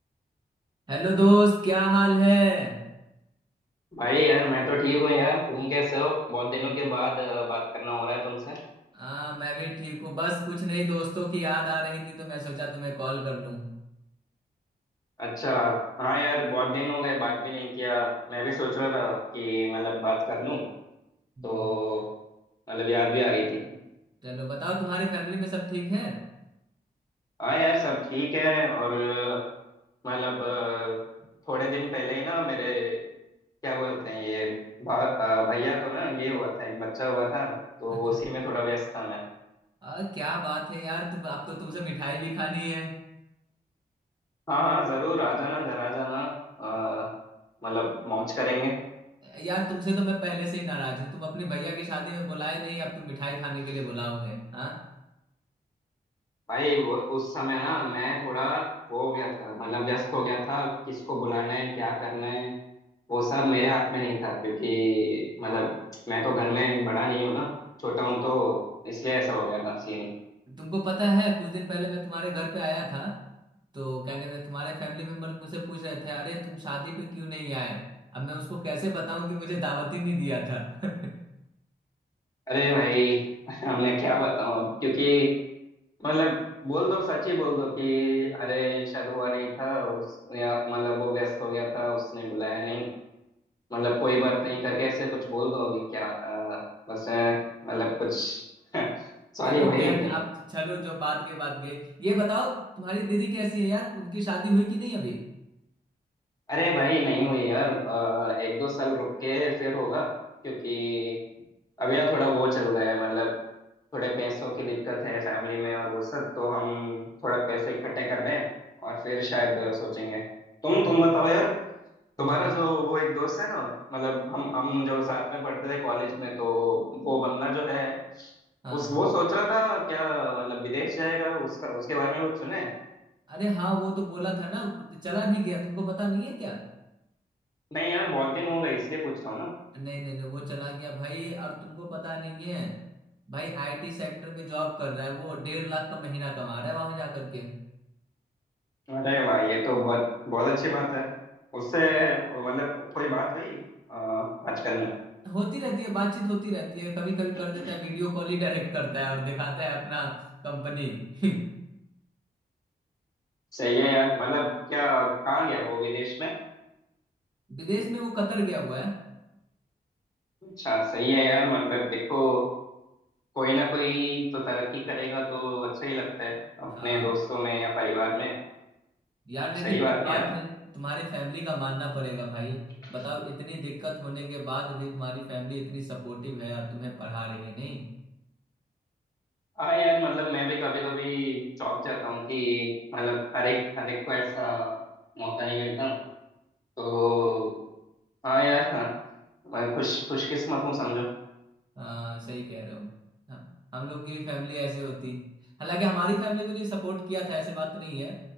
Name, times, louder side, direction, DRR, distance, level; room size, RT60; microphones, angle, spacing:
voice 1, 0.9-2.8 8.9-13.7 21.4-21.6 24.2-26.2 37.9-38.2 39.8-43.1 49.2-54.8 70.5-73.2 73.7-77.8 78.1-81.2 99.4-105.2 120.7-121.0 122.2-122.5 128.6-128.9 133.3-136.6 139.7-142.8 143.3-147.5 155.2-161.5 167.5-169.0 176.6-177.1 179.3-182.6 182.9-187.9 201.8-202.9 203.3-205.2 205.6-208.2, right 1 dB, 25° right, -3 dB, 0.7 m, -30 dB
voice 2, 3.9-8.6 15.2-20.6 21.4-22.1 22.7-23.6 27.4-29.4 30.0-31.0 31.5-33.0 33.6-39.2 44.5-46.3 46.6-47.1 47.6-48.8 56.5-62.5 63.1-65.7 66.1-67.5 67.8-70.1 82.5-85.3 86.0-92.9 93.7-96.6 96.9-98.5 98.7-98.9 99.3-100.1 106.5-110.1 110.4-111.2 111.8-113.3 113.9-118.5 118.8-120.2 120.6-121.5 122.2-128.3 128.7-132.7 137.7-139.5 148.9-151.1 151.5-153.6 153.9-154.9 163.5-166.3 170.4-172.5 173.4-178.4 179.6-180.3 189.6-194.8 195.2-196.0 196.8-197.5 198.2-198.9 199.4-201.1, left 1 dB, 20° left, -3 dB, 1.0 m, -27 dB
5.7 x 2.4 x 2.6 m, 0.90 s
wide cardioid pair, 130°, 17 cm